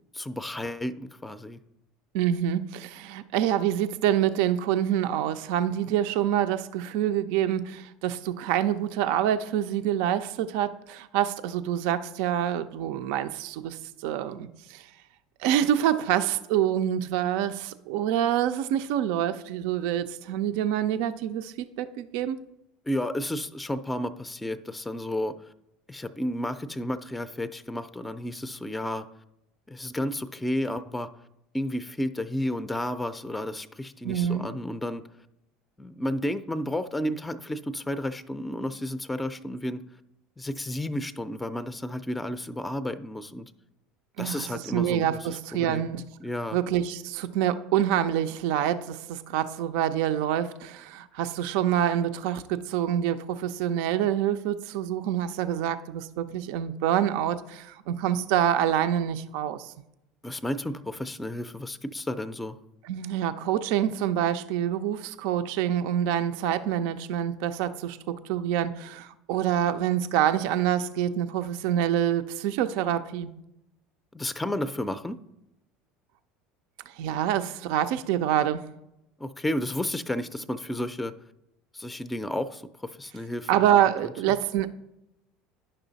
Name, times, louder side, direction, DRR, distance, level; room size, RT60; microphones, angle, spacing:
voice 1, 0.1-1.6 22.9-25.5 25.9-29.1 29.7-31.1 31.5-35.0 35.8-39.8 40.4-43.5 44.2-45.9 46.2-46.6 60.2-62.6 74.1-75.2 79.2-81.1 81.7-83.5, left 1 dB, 10° left, 12 dB, 0.5 m, -32 dB
voice 2, 2.1-14.9 15.4-22.4 34.0-34.5 44.2-46.0 46.5-59.7 62.8-73.3 76.9-78.6 83.5-84.7, right 10 dB, 70° right, 10 dB, 0.4 m, -26 dB
10.0 x 5.5 x 4.0 m, 0.87 s
hypercardioid pair, 75°, 0 cm